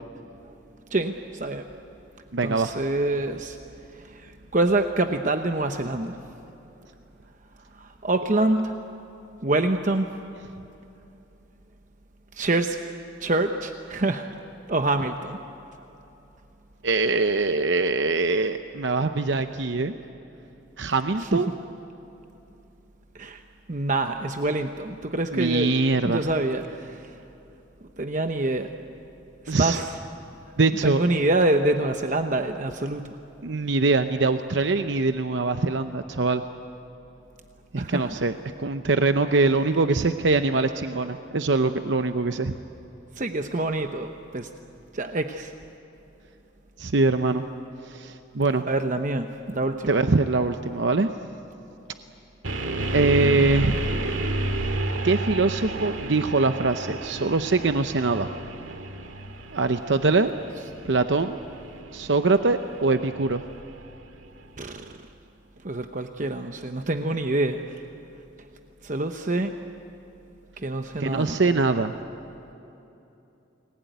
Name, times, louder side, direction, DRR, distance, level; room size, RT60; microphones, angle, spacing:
voice 1, 0.9-1.6 2.4-3.6 3.9-6.2 7.7-8.7 9.4-10.1 12.3-12.8 13.2-14.3 14.7-15.4 21.3-21.4 23.1-23.4 23.7-25.7 26.0-27.1 28.0-28.7 29.4-30.0 30.8-33.2 37.8-38.1 43.2-44.5 44.9-45.5 48.7-49.9 64.6-64.9 65.6-67.8 68.8-69.5 70.6-71.4, right 2 dB, 40° right, 6 dB, 0.9 m, -26 dB
voice 2, 2.3-2.8 16.8-20.0 20.8-21.5 25.3-26.3 29.5-29.8 30.6-31.0 33.4-36.4 37.7-42.5 46.8-47.5 47.8-48.7 49.9-51.1 52.9-53.8 54.6-58.3 59.5-60.3 60.8-61.3 61.9-63.4 71.0-72.0, right 3 dB, 65° right, 8 dB, 0.8 m, -23 dB
sound 1, 52.4-64.4, right 2 dB, 85° right, 2.0 m, -31 dB
29.5 x 20.5 x 9.3 m, 2.9 s
head